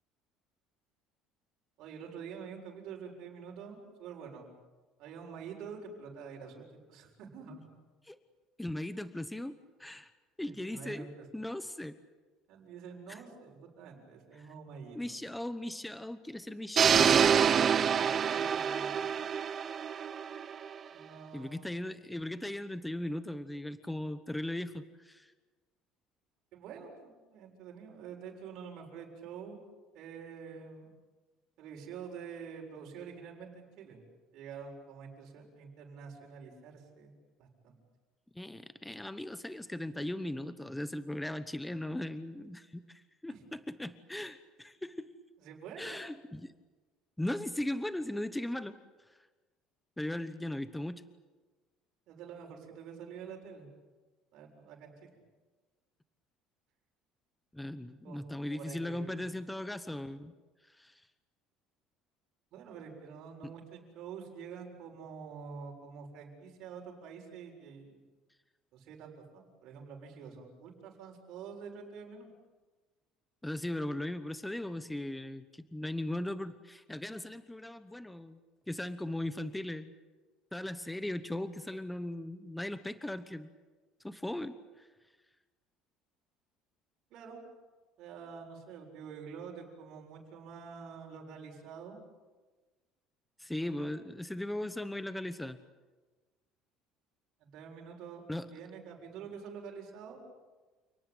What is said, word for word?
Oye, el otro día me vi un capítulo de treinta y un minutos, súper bueno. Había un maguito que explotaba y era súper chistoso. El maguito explosivo, el que El maguito dice, explosivo. no sé, Y dice, no sé, justamente, ese mismo mi maguito. show, mi show, quiero hacer mi show. ¿Y por qué está viendo, y por qué está viendo treinta y un minutos? Igual como terrible viejo. Es bueno, es entretenido. De hecho, uno de los mejores shows eh, televisivos de producido originalmente en Chile. Llegaron como a interse- internacionalizarse bastante. Eh, eh, amigos, ¿sabías que treinta y un minutos es el programa chileno? ¿Sí bueno? No, si sí que es bueno, si no dice que es malo. Pero igual yo no he visto mucho. Es de lo mejorcito que ha salido de la tele, la verdad, acá en Chile. Eh, no Como está muy con buena difícil la competencia en todo caso. Bueno, pero, pero no, no muchos shows llegan como, como franquicia a otros países y que consigue tantos fans. Por ejemplo, en México son ultra fans todos de treinta y un minutos. O sea, sí, pero por lo mismo, por eso digo, pues si que no hay ningún otro. pro- Acá no salen programas buenos que sean como infantiles. Todas las series o shows que salen, no- nadie los pesca porque son fome. Claro, o sea, no sé, digo, Iglot es como mucho más localizado. Sí, pues ese tipo de cosas son muy localizadas. En treinta y un minutos Lo- tiene capítulos que son localizados,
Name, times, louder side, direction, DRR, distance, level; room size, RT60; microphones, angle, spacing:
voice 1, 1.8-4.5 5.0-7.7 10.4-11.4 12.5-15.2 18.0-19.2 20.9-21.7 26.5-29.6 29.9-31.0 31.6-34.0 34.3-37.1 37.4-37.8 43.3-43.5 45.4-46.0 52.1-53.7 54.3-55.2 58.0-59.3 62.5-68.0 68.7-72.3 87.1-87.4 88.0-92.0 93.6-93.9 97.4-98.2 98.5-100.2, right 6 dB, 55° right, 1 dB, 7.2 m, -47 dB
voice 2, 8.6-10.1 10.4-11.1 11.3-12.0 13.1-13.2 14.9-17.2 21.3-25.3 38.3-45.1 45.8-46.5 47.2-48.7 49.1-49.2 50.0-51.0 57.5-60.3 60.7-61.0 63.4-63.5 73.4-78.4 78.7-79.9 80.5-83.5 84.0-84.9 93.4-95.6 98.3-98.5, left 1 dB, 5° left, 12 dB, 0.9 m, -38 dB
sound 1, 16.8-20.8, right 7 dB, 30° right, 0.9 m, -26 dB
29.5 x 19.0 x 9.1 m, 1.3 s
cardioid pair, 155°, 0 cm